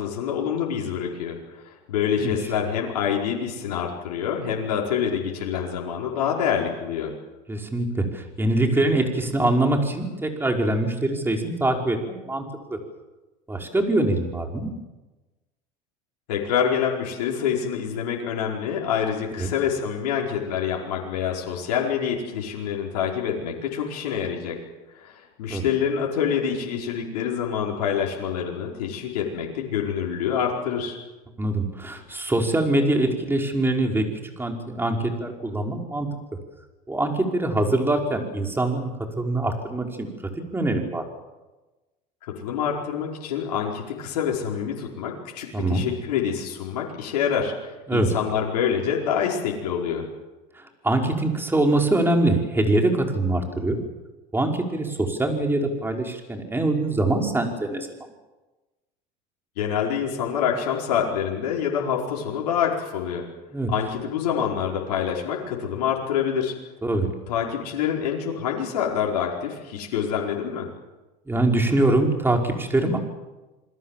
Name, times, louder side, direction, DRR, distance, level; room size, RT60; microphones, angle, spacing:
voice 1, 0.0-7.1 16.3-24.6 24.9-31.0 42.2-50.1 59.6-63.2 63.7-66.5 67.3-70.7, left 8 dB, 85° left, -1 dB, 4.9 m, -26 dB
voice 2, 7.5-12.4 12.7-12.8 13.5-14.7 19.4-19.5 25.5-25.6 31.4-36.1 36.9-38.9 39.2-40.1 40.5-41.0 45.5-45.8 47.9-48.1 50.6-53.8 54.3-57.9 63.5-63.7 66.8-67.1 71.3-73.0, right 2 dB, 10° right, 2 dB, 5.4 m, -23 dB
27.5 x 21.0 x 7.6 m, 1.1 s
supercardioid pair, 95°, 20 cm